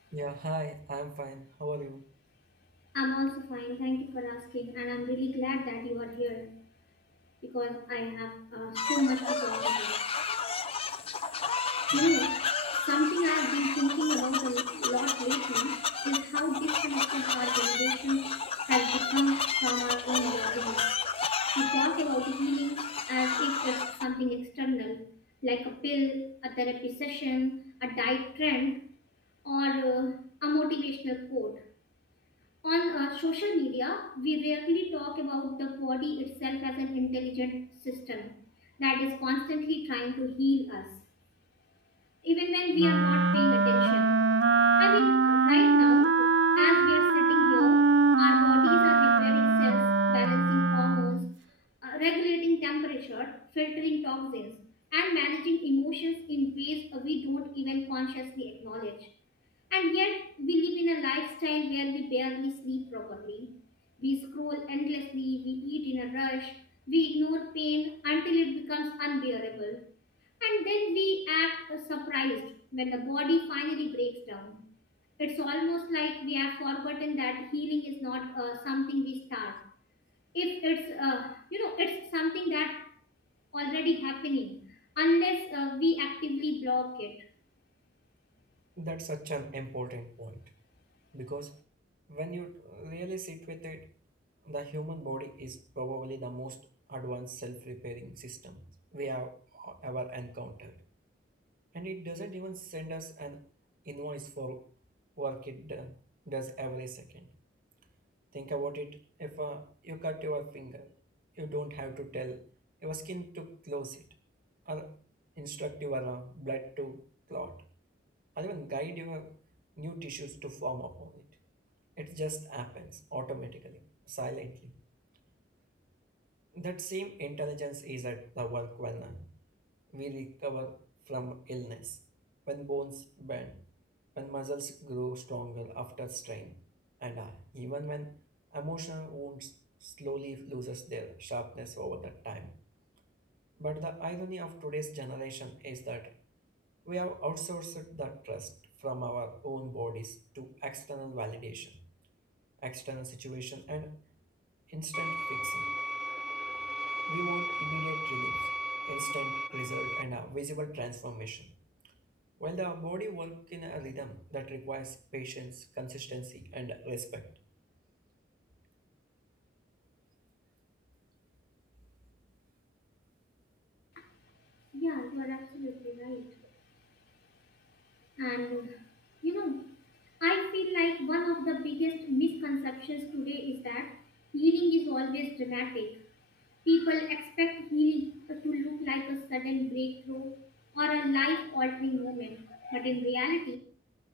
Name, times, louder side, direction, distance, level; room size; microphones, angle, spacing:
voice 1, 0.1-2.0 11.9-12.1 88.8-90.4 91.1-91.5 92.1-93.9 94.4-96.6 96.9-98.6 98.9-100.7 101.7-103.4 103.9-104.6 105.2-105.9 106.3-107.3 108.3-110.9 111.4-112.4 112.8-114.0 114.7-114.9 115.4-117.0 117.3-117.6 118.4-119.3 119.8-121.2 122.0-124.7 126.5-129.3 129.9-130.8 131.1-132.0 132.5-133.6 134.2-136.6 137.0-138.1 138.5-139.5 139.8-142.5 143.6-146.1 146.9-148.5 148.8-151.7 152.6-153.9 154.7-155.7 157.0-158.5 158.9-161.5 162.4-167.3, right 2 dB, 50° right, 2.6 m, -39 dB
voice 2, 2.9-6.6 7.4-10.0 11.9-12.4 12.9-18.3 18.7-20.8 21.6-25.1 25.4-28.9 29.4-31.6 32.6-38.4 38.8-40.9 42.2-44.2 44.8-47.9 48.2-51.3 51.8-54.6 54.9-59.1 59.7-63.6 64.0-66.6 66.9-69.8 70.4-74.6 75.2-79.7 80.3-82.9 83.5-84.6 85.0-87.3 174.0-174.1 174.7-176.2 178.2-178.8 179.2-179.6 180.2-184.0 184.3-186.0 186.7-190.4 190.7-193.6, left 2 dB, 60° left, 4.0 m, -31 dB
sound 1, 8.8-24.0, left 6 dB, 30° left, 1.0 m, -31 dB
Wind instrument woodwind instrument, 42.8-51.3, right 4 dB, 85° right, 1.0 m, -23 dB
sound 2, 154.9-160.0, right 1 dB, ahead, 0.8 m, -35 dB
20.5 x 18.5 x 3.8 m
head